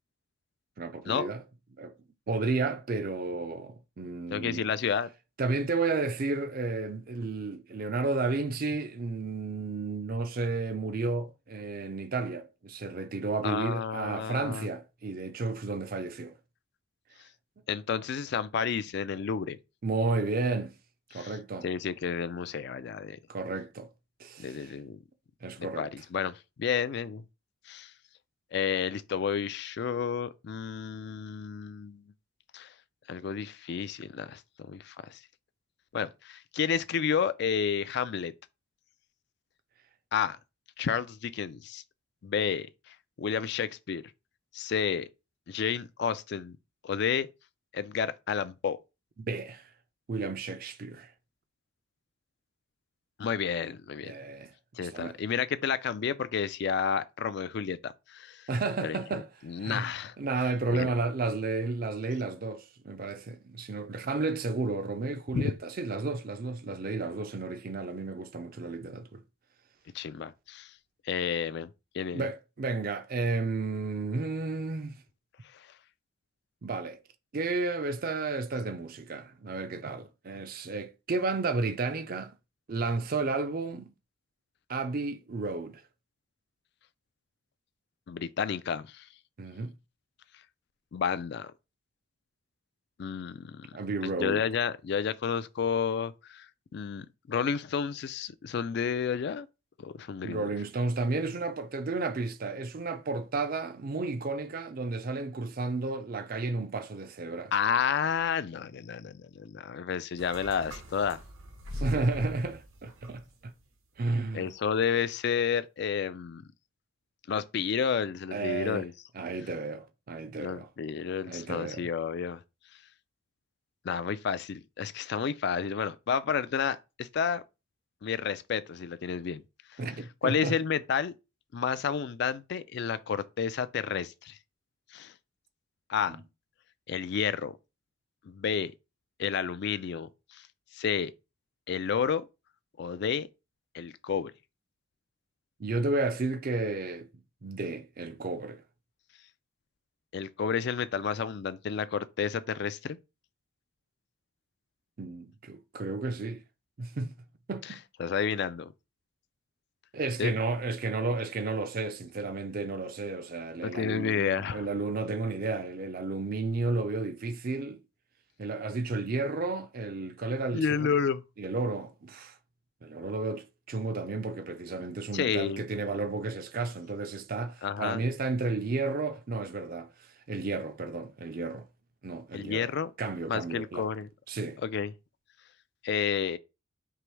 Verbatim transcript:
Una ¿no? oportunidad. Eh, Podría, pero Tengo que mm, decir la ciudad. también te voy a decir, eh, el- Leonardo da Vinci mm, no se murió en Italia, se retiró a vivir a Ah, Francia y de hecho fue donde falleció. entonces está en París, en el Louvre. Muy bien, correcto, Sí, sí, que es el museo allá de, correcto, de, de, de- es de correcto. París. Bueno, bien, bien. Eh, listo, voy yo. Mm, algo difícil, no, está muy fácil. Bueno, ¿quién escribió eh, Hamlet? A. Charles Dickens. B. William Shakespeare. C. Jane Austen. O D. Edgar Allan Poe. B. William Shakespeare. Muy bien, muy bien. Eh, Sí, está. está. Y mira que te la cambié porque decía Romeo y Julieta. Pero dije, nah. Nada, no hay problema, Dije, la- las leí, las leí las dos, me parece. Si no, Hamlet seguro, Romeo y Julieta, sí, las dos, las dos, las leí las dos en original, a mí me gusta mucho la literatura. qué chimba. Eh, ven, bien, bien. Ve- venga, em, vale, ¿qué, esta, esta es de música, a ver qué tal. Es, eh, ¿qué banda británica lanzó el álbum Abbey Road? Británica, Ujú, banda. Mm, Abbey pues yo de Road. allá, yo allá conozco. mm, Rolling Stones es- son de allá o son Rolling gringos. Stones también es una, te doy una pista, es una portada muy icónica donde salen cruzando la calle en un paso de cebra. Ah, no, no, no, no, no, no, no, pues eso ya me la das toda. Eso debe ser em, los Beatles, los Eh, Beatles. ahí te veo, ahí te Los veo, ahí Beatles, te no, sí, veo. obvio. Nada, muy fácil. Es que está muy fácil. Bueno, voy a ponerte una. Esta, mi respeto, si la tienes bien. ¿Cuál es el metal más abundante en la corteza terrestre? A, el hierro. B, el aluminio. C, el oro. O D, el cobre. Yo te voy a decir que de el cobre. ¿El cobre es el metal más abundante en la corteza terrestre? Yo creo que sí. Estás adivinando. Es que ¿Sí? no, es que no lo, es que no lo sé, sinceramente no lo sé. O sea, el, No el tienes ni alu- el idea. alu- no tengo ni idea. El, el aluminio lo veo difícil. El- has dicho el hierro, el, ¿cuál era el Y el segundo? oro. Y el oro. Uf, el oro lo veo chungo también porque precisamente es un metal que Sí, tiene valor porque es escaso. Entonces está, para mí ajá. está entre el hierro. No, es verdad. El hierro, perdón, el hierro. No, el El hierro. hierro Cambio, más que cambio. el La- cobre. sí. Ok. Eh,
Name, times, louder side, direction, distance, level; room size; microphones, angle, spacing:
voice 1, 0.8-1.4 1.8-1.9 2.3-4.7 5.4-16.4 19.8-20.7 21.1-21.7 23.3-23.9 24.2-24.7 25.4-25.9 49.2-49.6 50.1-51.1 54.0-54.5 54.8-55.1 58.5-59.3 59.6-59.9 60.2-69.2 72.1-74.9 76.6-77.0 77.3-82.3 82.7-83.9 84.7-85.8 89.4-89.7 93.7-94.4 100.2-107.5 111.8-113.5 114.0-114.5 118.3-118.9 119.1-120.7 121.3-121.9 129.8-130.6 136.1-136.2 145.6-147.1 147.4-148.6 155.0-156.4 156.8-157.1 157.5-157.8 159.9-167.8 168.4-170.9 171.4-172.4 172.8-181.7 182.0-182.7 183.0-183.9 184.3-184.6, right 3 dB, 45° right, 0.4 m, -32 dB
voice 2, 4.3-5.1 13.4-14.7 17.7-19.6 21.1-21.3 21.6-23.2 24.4-25.0 25.6-27.2 27.7-27.9 28.5-32.0 32.5-32.7 33.1-34.4 34.7-35.2 35.9-38.3 40.1-40.4 40.8-41.8 42.2-44.0 44.5-45.1 45.5-46.6 46.8-47.3 47.7-48.8 53.2-54.1 54.8-58.5 58.8-59.2 59.5-60.2 60.7-60.9 65.3-65.5 69.9-70.7 71.1-71.7 71.9-72.3 88.1-89.1 90.9-91.5 93.0-93.7 94.0-96.5 96.7-99.5 99.8-100.4 107.5-111.2 114.3-116.4 117.3-118.9 120.4-122.4 123.8-127.4 128.0-129.4 130.2-131.1 131.5-134.4 134.9-135.1 135.9-136.2 136.9-137.6 138.3-138.7 139.2-140.4 140.7-141.1 141.7-142.3 142.8-143.3 143.7-144.3 150.1-153.0 158.0-158.7 160.2-160.3 163.6-164.7 170.5-171.2 175.1-175.6 177.6-178.0 182.3-182.9 183.3-184.1 184.6-184.9 185.8-186.4, left 7 dB, 55° left, 0.3 m, -31 dB
sound 1, 110.2-113.6 114.0-114.2, equal, 85° right, 1.0 m, -42 dB
4.7 x 3.0 x 3.2 m
head